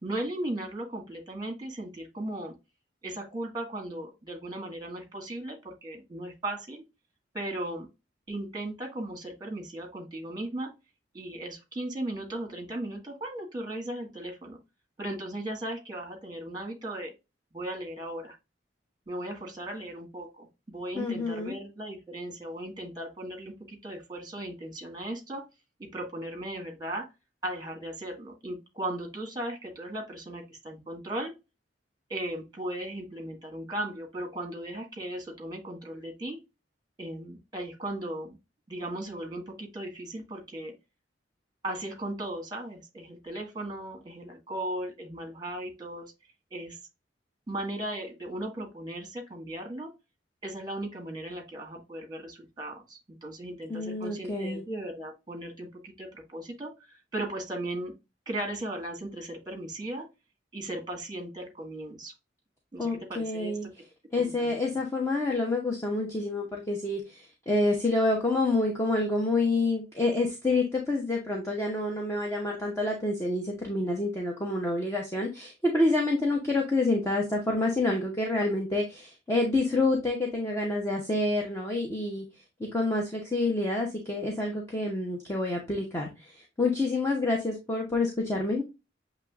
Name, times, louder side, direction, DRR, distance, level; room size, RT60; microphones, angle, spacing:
voice 1, 0.0-2.5 3.0-6.8 7.3-7.9 8.3-10.7 11.1-14.6 15.0-17.1 17.5-18.3 19.1-25.5 25.9-27.1 27.4-31.4 32.1-36.4 37.0-38.3 38.7-40.7 41.6-46.1 46.5-46.8 47.5-49.9 50.4-57.9 58.2-60.1 60.5-62.1 62.7-63.7 64.2-64.8, right 1 dB, 25° right, 4 dB, 1.5 m, -37 dB
voice 2, 21.0-21.6 53.7-54.6 62.8-63.7 64.1-82.2 82.6-88.6, left 2 dB, 15° left, -1 dB, 0.9 m, -28 dB
7.3 x 3.1 x 2.3 m, 0.25 s
head